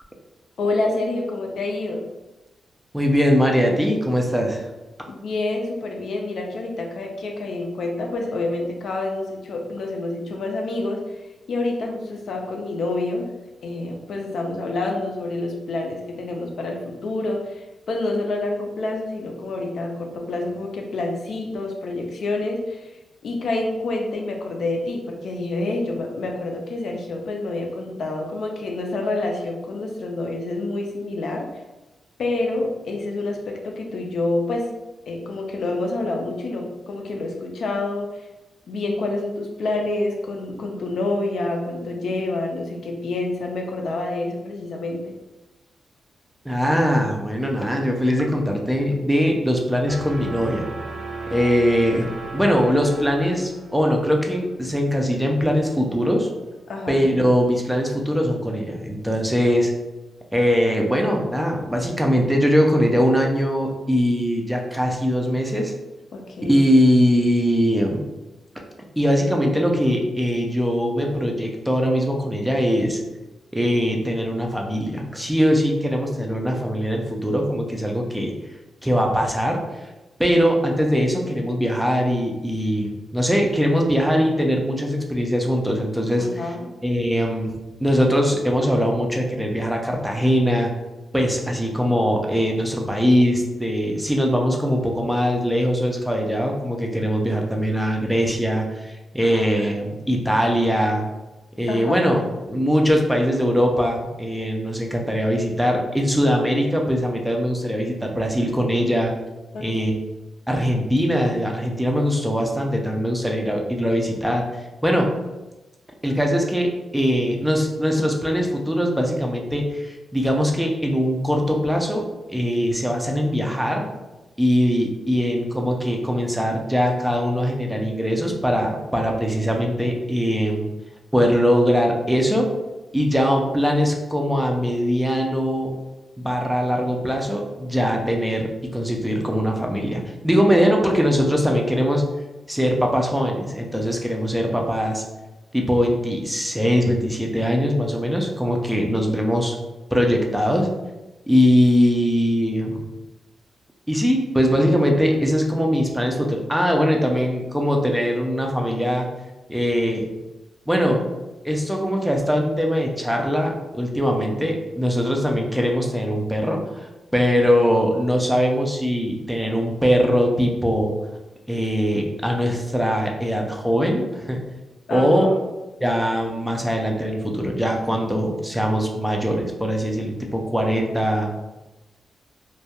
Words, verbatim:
Hola Sergio, ¿cómo te ha ido? Muy bien, María, ¿a ti cómo estás? Bien, súper bien. Mira que ahorita ca- que caí en cuenta, pues obviamente cada vez nos, hecho, nos hemos hecho más amigos y ahorita justo estaba con mi novio, eh, pues estamos hablando sobre los planes que tenemos para el futuro, pues no solo a largo plazo, sino como ahorita a corto plazo, como que plancitos, proyecciones. Y caí en cuenta y me acordé de ti, porque dije, "Ve, yo me me acuerdo que Sergio pues me había contado como que nuestra relación con nuestros novios es muy similar, pero ese es un aspecto que tú y yo, pues, eh, como que no hemos hablado mucho y no, como que no he escuchado bien cuáles son tus planes con, con tu novia, cuánto llevan, no sé qué piensan, me acordaba de eso precisamente. Ah, bueno, nada, yo feliz de contarte de los planes con mi novia. Eh, bueno, los planes, o no, creo que se encasilla en planes futuros, Ajá. pero mis planes futuros son con ella. Entonces, eh, bueno, nada, básicamente yo llevo con ella un año y ya casi dos meses. Ok. Y, y básicamente lo que eh, yo me proyecto ahora mismo con ella es eh, tener una familia. Sí o sí queremos tener una familia en el futuro, como que es algo que, que va a pasar, pero antes de eso queremos viajar y, y, no sé, queremos viajar y tener muchas experiencias juntos. Entonces, Ajá. eh, nosotros hemos hablado mucho de querer viajar a Cartagena, pues así como eh, nuestro país, de, si nos vamos como un poco más lejos o descabellado, como que queremos viajar también a Grecia, eh, Italia, eh, Ajá. bueno, muchos países de Europa eh, nos encantaría visitar. En Sudamérica, pues a mí también me gustaría visitar Brasil con ella, Ok. eh, Argentina, Argentina me gustó bastante, también me gustaría ir a, irlo a visitar. Bueno. El caso es que eh, nos- nuestros planes futuros, básicamente, digamos que en un corto plazo, eh, se basan en viajar y, y en como que comenzar ya cada uno a generar ingresos para, para precisamente eh, poder lograr eso. Y ya planes como a mediano barra largo plazo, ya tener y constituir como una familia. Digo mediano porque nosotros también queremos ser papás jóvenes, entonces queremos ser papás tipo veintiséis veintisiete años más o menos, como que nos vemos proyectados. Y, y sí, pues básicamente ese es como mis planes futuros. Ah, bueno, y también como tener una familia, eh, bueno, esto como que ha estado en tema de charla últimamente. Nosotros también queremos tener un perro, pero no sabemos si tener un perro tipo eh, a nuestra edad joven Ajá. o ya más adelante en el futuro, ya cuando seamos mayores, por así decirlo, tipo cuarenta.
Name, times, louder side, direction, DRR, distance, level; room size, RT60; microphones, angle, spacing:
voice 1, 0.6-2.0 5.1-11.0 11.5-13.3 13.6-22.9 23.2-31.5 32.2-34.7 35.1-38.1 38.7-45.1 56.7-57.0 66.1-66.7 86.2-86.7 99.2-99.4 101.7-102.0 109.5-109.7 148.8-149.1 174.9-175.4, left 2 dB, 70° left, 1 dB, 0.4 m, -27 dB
voice 2, 2.9-4.7 46.5-50.7 51.3-56.3 56.9-59.7 60.3-65.7 66.4-68.0 69.0-73.0 73.5-78.3 78.8-79.6 80.2-86.5 86.8-87.6 87.8-90.7 91.1-101.0 101.6-109.1 109.6-109.9 110.5-114.4 114.8-115.1 116.0-116.7 116.9-122.0 122.3-123.9 124.4-130.7 131.1-132.5 132.9-135.7 136.2-138.4 138.7-142.0 142.5-145.0 145.5-149.5 149.9-150.7 151.3-152.8 153.9-159.1 159.5-160.1 160.7-161.0 161.4-170.9 171.5-174.4 174.9-175.3 175.8-181.3, equal, 5° right, 1 dB, 0.3 m, -21 dB
sound 1, 49.9-55.9, right 3 dB, 75° right, 0.5 m, -36 dB
2.2 x 2.1 x 2.8 m, 1.1 s
wide cardioid pair, 125°, 0 cm